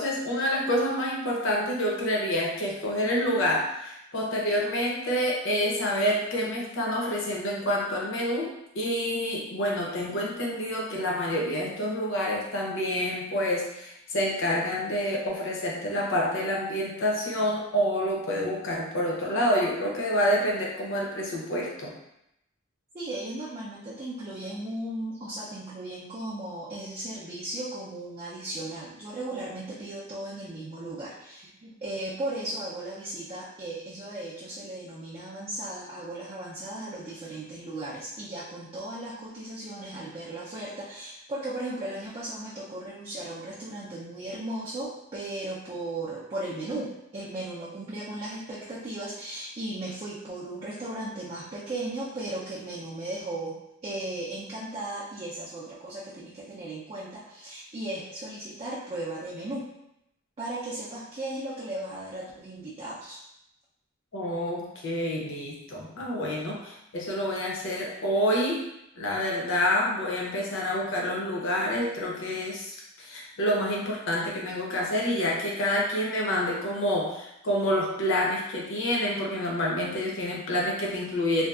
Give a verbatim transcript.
Entonces, una de las cosas más importantes yo creería es que escoger el lugar. Posteriormente, eh, saber qué me están ofreciendo en cuanto al menú. Y bueno, tengo entendido que la mayoría de estos lugares también pues se encargan de ofrecerte la parte de la ambientación o lo puedes buscar por otro lado. Yo creo que va a depender como del presupuesto. Sí, ellos normalmente te incluyen un, o sea, te incluyen como ese servicio como un adicional. Yo regularmente pido todo en el mismo lugar. Eh, por eso hago la visita, eh, eso de hecho se le denomina avanzada, hago las avanzadas a los diferentes lugares y ya con todas las cotizaciones al ver la oferta, porque por ejemplo el año pasado me tocó renunciar a un restaurante muy hermoso, pero por, por el menú, el menú no cumplía con las expectativas y me fui por un restaurante más pequeño, pero que el menú me dejó eh, encantada y esa es otra cosa que tienes que tener en cuenta y es solicitar prueba de menú para que sepas qué es lo que le vas a dar a tus invitados. Ok, listo. Ah, bueno, eso lo voy a hacer hoy. La verdad, voy a empezar a buscar los lugares. Creo que es lo más importante que tengo que hacer y ya que cada quien me mande como, como los planes que tienen, porque normalmente ellos tienen planes que te incluyen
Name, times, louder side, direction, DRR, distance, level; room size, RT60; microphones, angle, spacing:
voice 1, 0.0-21.9 64.1-68.6 69.0-81.5, equal, 65° left, -2 dB, 0.6 m, -28 dB
voice 2, 22.9-59.7 60.4-63.2, right 1 dB, 30° right, -7 dB, 0.4 m, -36 dB
2.7 x 2.4 x 2.3 m, 0.83 s
head